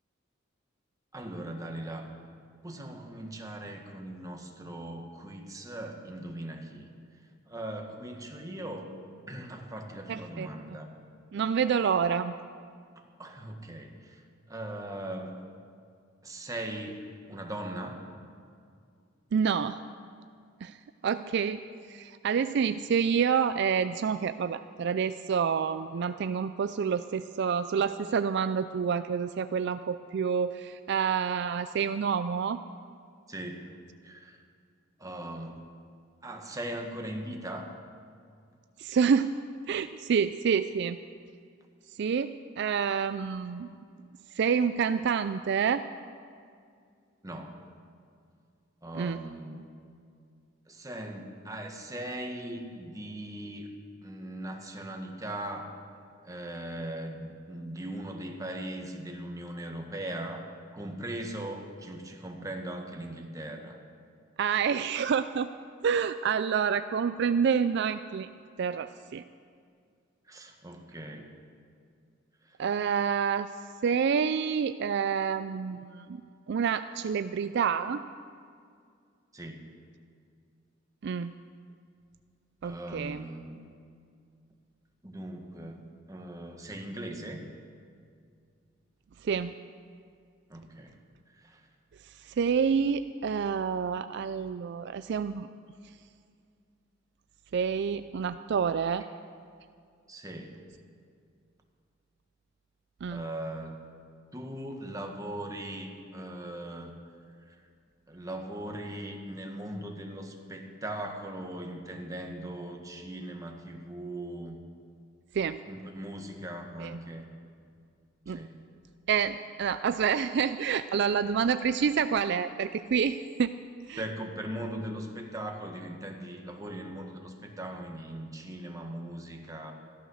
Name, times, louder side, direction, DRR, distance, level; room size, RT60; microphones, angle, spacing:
voice 1, 1.1-2.1 2.6-6.9 7.5-8.9 9.3-10.9 13.2-14.2 14.5-15.3 16.2-18.1 33.3-33.7 34.0-34.4 35.0-35.7 36.2-37.7 47.2-47.6 48.8-49.7 50.7-53.7 54.0-55.7 56.2-60.5 60.7-63.8 70.3-71.3 72.4-72.5 79.3-79.7 82.6-83.6 85.0-87.4 90.5-90.9 91.3-91.6 100.1-100.6 103.1-103.8 104.3-106.9 107.5-107.6 108.1-114.6 115.6-117.2 118.3-118.6 123.9-129.7, right 1 dB, 15° right, 2 dB, 1.5 m, -39 dB
voice 2, 10.1-10.8 11.3-12.3 19.3-19.8 20.6-20.8 21.0-32.6 38.8-39.4 39.7-41.0 42.0-43.7 44.3-45.8 48.9-49.2 64.4-65.5 65.8-68.3 68.6-69.2 72.6-73.5 73.8-76.2 76.5-78.0 81.0-81.3 82.6-83.2 89.2-89.5 92.2-95.5 97.5-99.1 103.0-103.2 115.3-115.6 116.8-117.0 118.3-118.4 119.1-123.5 123.9-124.0, right 6 dB, 60° right, 11 dB, 0.4 m, -28 dB
14.5 x 12.5 x 6.4 m, 2.3 s
head